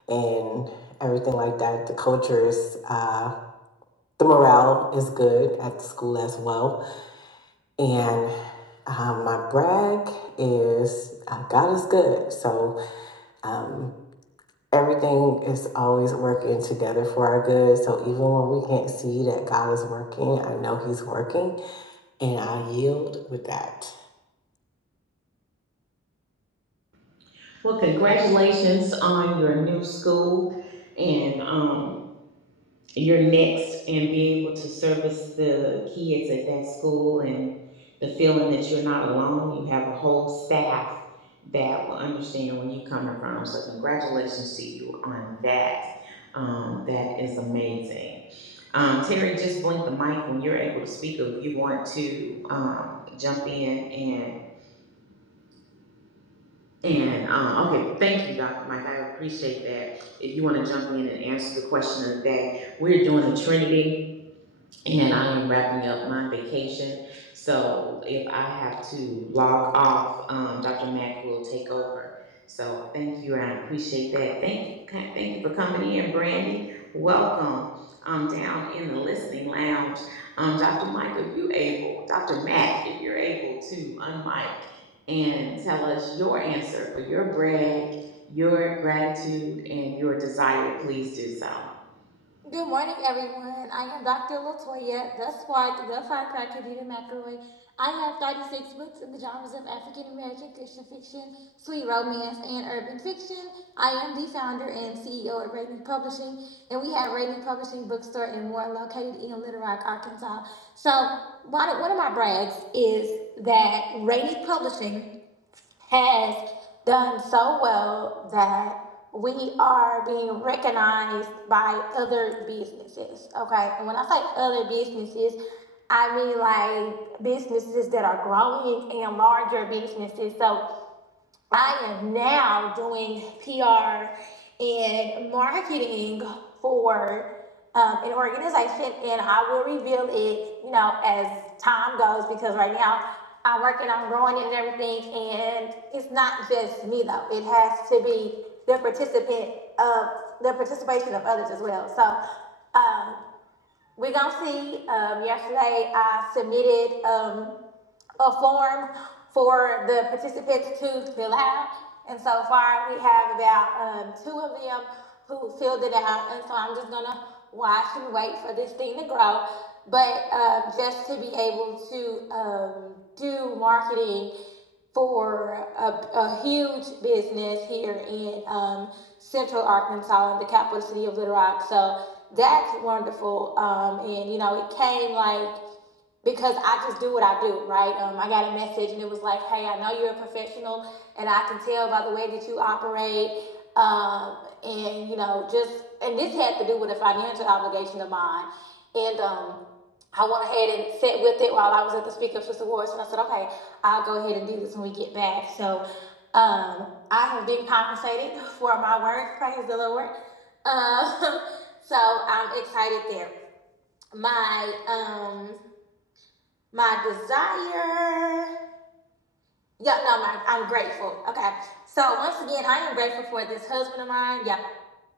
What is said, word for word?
and everything like that. The culture is, uh, the morale is good at the school as well. And um, my brag is uh, God is good. So um, everything is always working together for our good. So even when we can't see that God is working, I know He's working, and I yield with that. Well, congratulations on your new school and um, your next, and be able to service the kids at that school, and the feeling that you're not alone. You have a whole staff that will understand where you're coming from. So congratulations to you on that. Um, that is amazing. Um, Terry, just blink the mic when you're able to speak, if you want to um, jump in and And, um, okay, thank you, Doctor Mike. I appreciate that. If you want to jump in and answer the question of the day, we're doing the Trinity, and I am wrapping up my vacation. So if I have to log off, um, Doctor Mack will take over. So thank you, and I appreciate that. Thank you, thank you for coming in, Brandy. Welcome um, down in the listening lounge. Um, Doctor Mike, if you're able, Doctor Mack, if you're able to unmic and tell us your answer for your brag, your gratitude, and your desire, please do so. Good morning, everyone. I am Doctor Latoya, the SWAT, the firecracker, Vita McElroy. I have thirty-six books in the genres of African American Christian fiction, sweet romance, and urban fiction. I am the founder and C E O of Rating Publishing, and we have Rating Publishing Bookstore and more located in Little Rock, Arkansas. So one of, one of my brags is that Rating Publishing has done so well that we are being recognized by other businesses, okay? And when I say other businesses, I mean like businesses that are growing and larger businesses. So I am now doing P R and marketing for um, an organization, and I will reveal it, you know, as time goes, because right now I'm working on growing it and everything, and it's not just me though. It has to be the participant of the participation of others as well. So um, we're gonna see. Um, yesterday I submitted um, a form for the participants to fill out, and so far we have about um, two of them who filled it out, and so I'm just gonna watch and wait for this thing to grow. But uh, just to be able to um, do marketing for a, a huge business here in um, Central Arkansas, in the capital city of Little Rock. So that's wonderful. Um, and, you know, it came like, because I just do what I do, right? Um, I got a message and it was like, hey, I know you're a professional and I can tell by the way that you operate. Um, and, you know, just, and this had to do with a financial obligation of mine. And, um, I went ahead and sat with it while I was at the Speak Up Sister Awards, and I said, okay, I'll go ahead and do this when we get back. So um, I have been compensated for my work, praise the Lord. Uh, so I'm excited there. My um, my desire, yeah, no, my, I'm grateful. Okay, so once again, I am grateful for this husband of mine. Yeah,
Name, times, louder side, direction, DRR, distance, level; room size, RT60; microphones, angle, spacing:
voice 1, 0.1-3.4 4.2-7.1 7.8-11.0 11.3-13.9 14.7-21.9 22.2-24.0, left 1 dB, 25° left, 8 dB, 2.8 m, -23 dB
voice 2, 27.3-32.0 33.0-37.5 37.8-40.8 41.5-45.7 46.0-54.4 56.8-63.9 64.8-72.1 72.5-74.6 74.9-84.8 85.1-87.9 88.3-91.7, right 1 dB, 75° right, 1 dB, 4.2 m, -25 dB
voice 3, 92.4-97.4 97.8-101.3 101.6-103.5 103.8-111.1 111.4-113.1 113.4-115.1 115.9-116.3 116.9-118.8 119.1-125.6 125.9-130.6 131.5-137.2 137.7-143.2 143.4-148.3 148.7-149.5 149.8-150.1 150.4-152.4 152.7-153.2 154.0-157.5 158.2-161.7 162.0-164.9 165.3-167.2 167.5-174.5 175.0-182.1 182.3-185.5 186.2-193.5 193.8-195.7 196.0-199.6 200.1-210.1 210.6-213.3 214.1-215.6 216.7-218.6 219.8-224.6, right 2 dB, 20° right, 6 dB, 3.6 m, -25 dB
24.5 x 17.5 x 9.7 m, 1.0 s
head